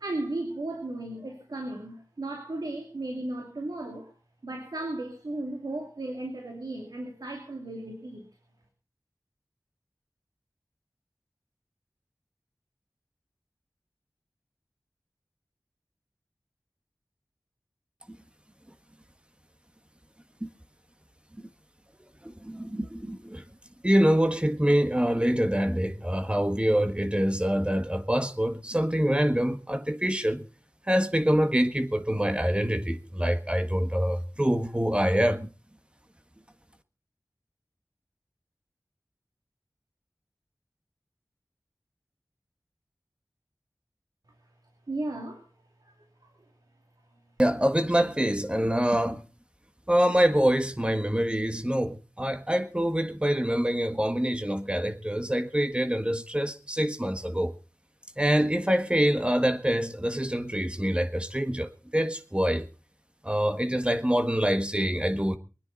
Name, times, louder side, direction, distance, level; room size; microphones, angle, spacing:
voice 1, 0.0-4.1 4.4-8.3 44.9-45.5 45.8-45.9 46.2-46.3, right 2 dB, 85° right, 2.7 m, -35 dB
voice 2, 22.2-23.4 23.8-30.4 30.9-35.5 47.4-49.2 49.9-57.6 58.2-62.7 63.2-65.4, equal, 15° right, 1.5 m, -25 dB
24.0 x 9.8 x 4.1 m
wide cardioid pair, 55°, 7 cm